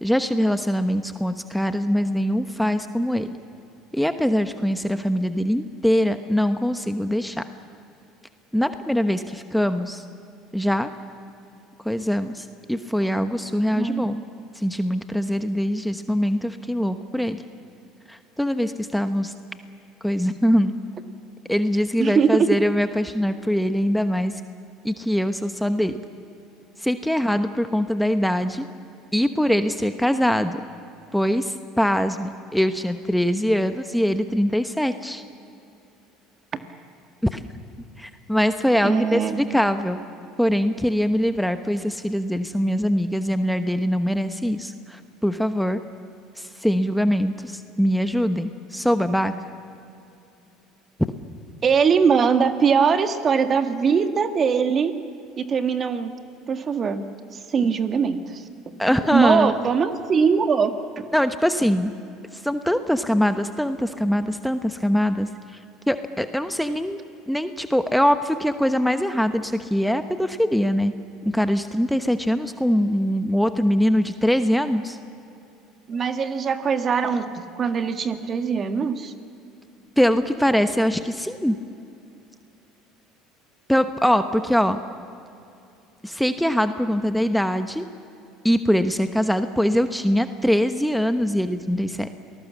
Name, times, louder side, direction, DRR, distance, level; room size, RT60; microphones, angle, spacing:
voice 1, 0.0-3.4 3.9-7.4 8.5-10.0 10.5-10.9 11.8-14.2 14.5-17.4 18.1-19.3 20.0-20.7 21.5-24.3 24.8-26.0 26.8-28.7 29.1-30.7 31.1-35.2 37.3-37.4 38.0-40.0 40.4-45.8 46.4-49.3 58.8-59.5 61.1-61.9 62.3-65.3 65.9-67.0 67.3-70.9 71.3-75.0 80.0-81.6 83.7-84.8 86.0-87.9 88.4-92.1, equal, ahead, 9 dB, 1.1 m, -22 dB
voice 2, 13.7-14.0 22.0-22.5 38.8-39.4 51.6-54.9 55.4-56.2 56.5-57.0 57.5-58.4 59.1-61.1 75.9-77.3 77.6-79.1, right 6 dB, 40° right, 7 dB, 1.8 m, -21 dB
28.5 x 19.5 x 7.4 m, 2.7 s
hypercardioid pair, 75°, 0 cm